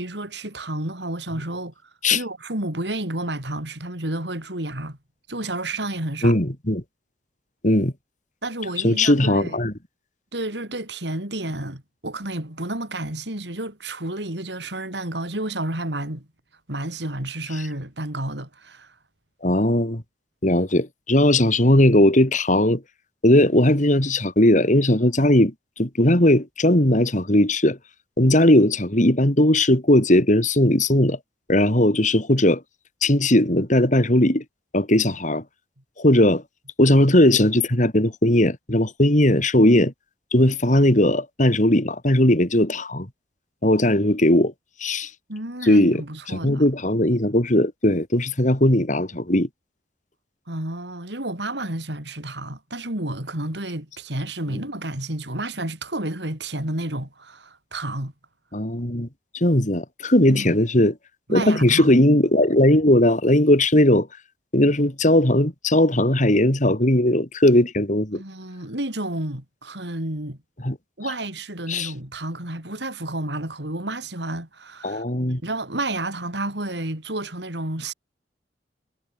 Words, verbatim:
比如说吃糖的话，我小时候因为我父母不愿意给我买糖吃，他们觉得会蛀牙，所以我小时候吃糖也很少。嗯嗯嗯，但是我印象就吃糖，哎，对，对，就是对甜点，我可能也不那么感兴趣。就除了一个就是生日蛋糕，其实我小时候还蛮蛮喜欢吃生日蛋糕的。哦，了解。知道小时候那个，我对糖，我对我还挺喜欢吃巧克力的，因为小时候家里就不太会专门买巧克力吃。我们家里有的巧克力一般都是过节别人送礼送的，然后就是或者亲戚怎么带的伴手礼，然后给小孩儿，或者我小时候特别喜欢去参加别人的婚宴，你知道吗？婚宴寿宴就会发那个伴手礼嘛，伴手里面就有糖，然后我家人就会给我，嗯，所以还挺不小时候对错的。糖的印象都是对，都是参加婚礼拿的巧克力。哦，其实我妈妈很喜欢吃糖，但是我可能对甜食没那么感兴趣。我妈喜欢吃特别特别甜的那种糖，哦，这样子啊，特别甜嗯，的是，那麦它挺适合芽糖。英来来英国的啊来英国吃那种那个什么焦糖焦糖海盐巧克力那种特别甜的东西。嗯，那种很外式的那种糖，可能还不太符合我妈的口味。我妈喜欢，哦，你知道麦芽糖，它会做成那种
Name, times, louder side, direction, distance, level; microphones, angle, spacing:
voice 1, 0.0-1.7 2.1-5.0 5.3-6.4 8.4-9.6 10.3-16.3 16.7-18.9 45.3-46.6 50.5-58.1 60.3-60.6 61.3-62.0 68.1-70.4 71.0-75.0 75.4-77.9, right 1 dB, 70° right, 5.4 m, -30 dB
voice 2, 6.2-6.8 7.6-7.9 8.8-9.7 19.4-20.0 20.4-22.8 23.2-25.5 25.8-27.8 28.2-31.2 31.5-32.6 33.0-34.4 34.7-35.4 36.0-36.4 36.8-39.9 40.3-43.1 43.6-44.5 44.8-45.1 45.6-46.0 46.3-49.5 58.5-59.1 59.3-60.9 61.3-64.1 64.5-68.2 70.6-70.8 71.7-71.9 74.8-75.4, left 1 dB, 45° left, 3.3 m, -18 dB
head